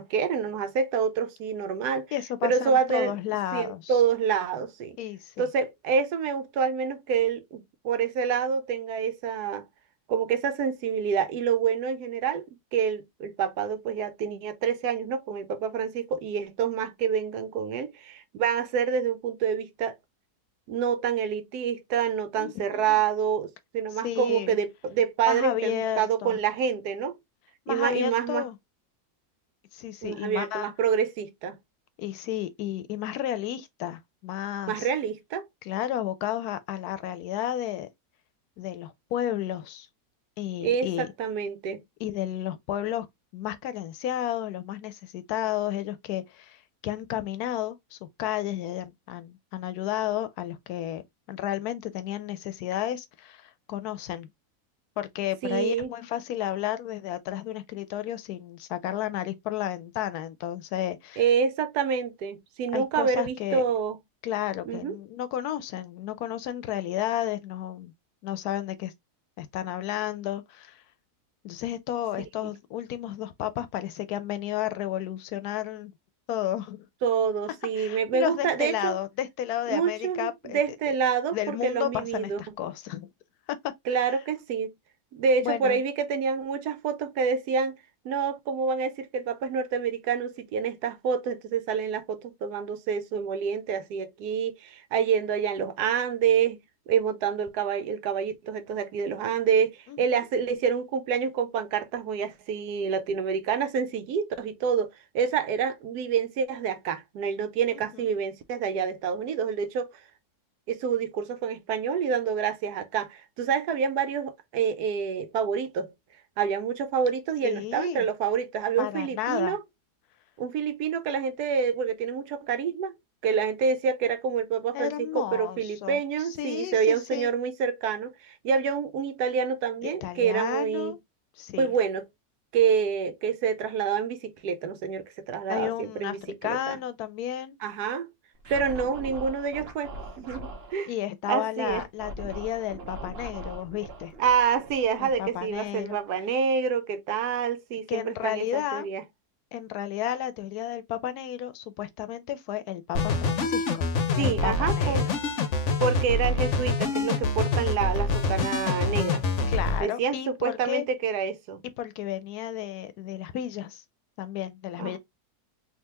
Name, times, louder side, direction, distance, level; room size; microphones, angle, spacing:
voice 1, 0.0-2.1 2.4-3.1 3.5-5.0 5.4-9.7 10.1-12.4 12.7-20.0 20.7-27.2 27.7-28.4 30.0-31.6 34.7-35.4 40.6-41.8 55.4-55.9 61.2-64.0 64.7-64.9 77.0-79.0 79.7-82.4 83.9-84.7 85.1-87.8 88.0-99.7 100.0-104.9 105.1-110.0 110.7-115.9 116.4-119.6 120.4-122.9 123.2-130.9 131.6-132.0 132.5-136.8 137.6-138.1 138.5-140.9 141.3-141.8 144.2-149.0 154.2-155.1 155.8-159.2 159.8-161.6 164.8-165.0, right 7 dB, 80° right, 1.2 m, -27 dB
voice 2, 2.1-4.0 5.0-5.5 22.4-23.0 24.0-24.6 25.3-26.4 27.7-28.6 29.7-30.7 32.0-34.9 35.6-37.9 38.6-39.9 40.4-41.1 42.0-43.1 43.3-51.0 51.3-54.3 55.0-61.2 62.7-63.6 64.2-67.9 68.2-68.9 69.4-70.8 71.4-75.9 76.3-76.9 77.8-80.6 81.3-83.1 83.5-83.6 83.9-84.1 85.4-85.8 99.9-100.2 107.7-108.1 117.4-118.1 118.8-119.6 124.7-126.0 126.4-127.3 129.8-131.0 131.4-131.7 135.5-137.6 140.9-144.1 145.0-146.0 147.9-148.9 149.5-153.9 154.2-155.2 159.5-160.8 161.8-163.8 164.2-165.0, left 12 dB, 80° left, 1.1 m, -32 dB
Scratching (performance technique), 138.4-140.7 141.7-146.0, right 2 dB, 50° right, 0.9 m, -41 dB
sound 1, 152.9-159.8, left 3 dB, 60° left, 0.9 m, -26 dB
3.6 x 2.7 x 2.8 m
omnidirectional pair, 1.7 m